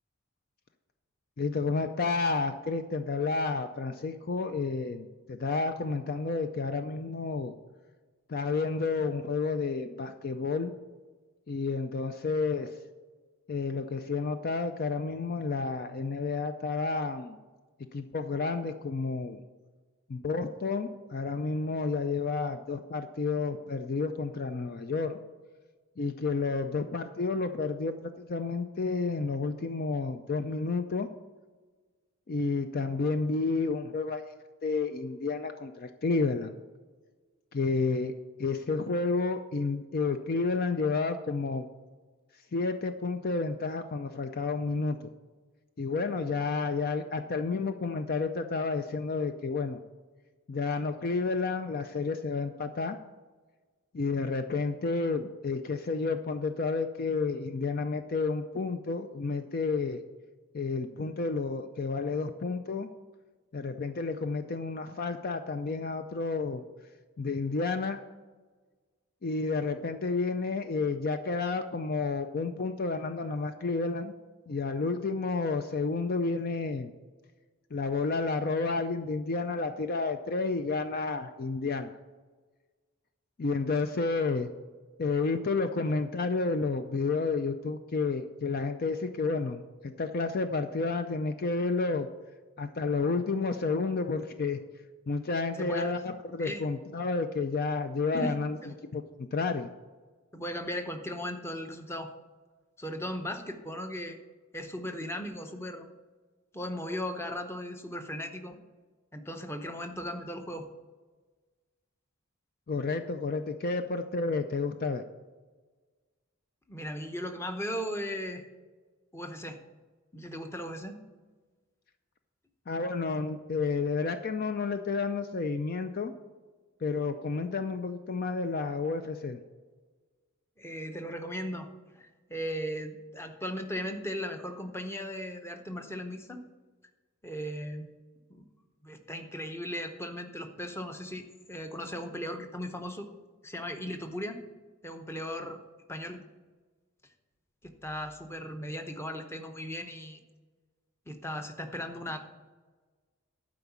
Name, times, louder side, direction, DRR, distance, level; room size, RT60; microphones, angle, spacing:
voice 1, 1.4-7.5 8.3-10.7 11.5-12.7 13.5-17.4 17.9-19.4 20.1-25.2 26.0-31.1 32.3-34.3 34.6-36.5 37.5-38.1 38.4-41.7 42.5-45.0 45.8-49.8 50.5-53.0 53.9-60.0 60.5-62.9 63.5-66.6 67.2-68.0 69.2-74.1 74.5-76.9 77.7-81.9 83.4-84.5 85.0-92.1 92.6-94.6 95.1-98.6 98.8-99.7 112.7-115.0 122.7-126.1 126.8-129.4, left 4 dB, 45° left, 8 dB, 0.4 m, -30 dB
voice 2, 95.5-95.9 96.4-96.6 98.1-98.3 98.6-98.7 100.3-102.1 102.8-104.2 104.5-105.9 106.5-108.6 109.1-110.7 116.7-118.4 119.1-119.6 120.1-121.0 130.6-131.7 131.9-136.4 137.2-137.9 138.3-138.5 138.8-143.1 143.4-144.4 144.8-145.6 145.9-146.2 147.6-150.2 151.1-152.2, equal, 10° left, 6 dB, 0.8 m, -37 dB
11.5 x 4.9 x 7.2 m, 1.3 s
head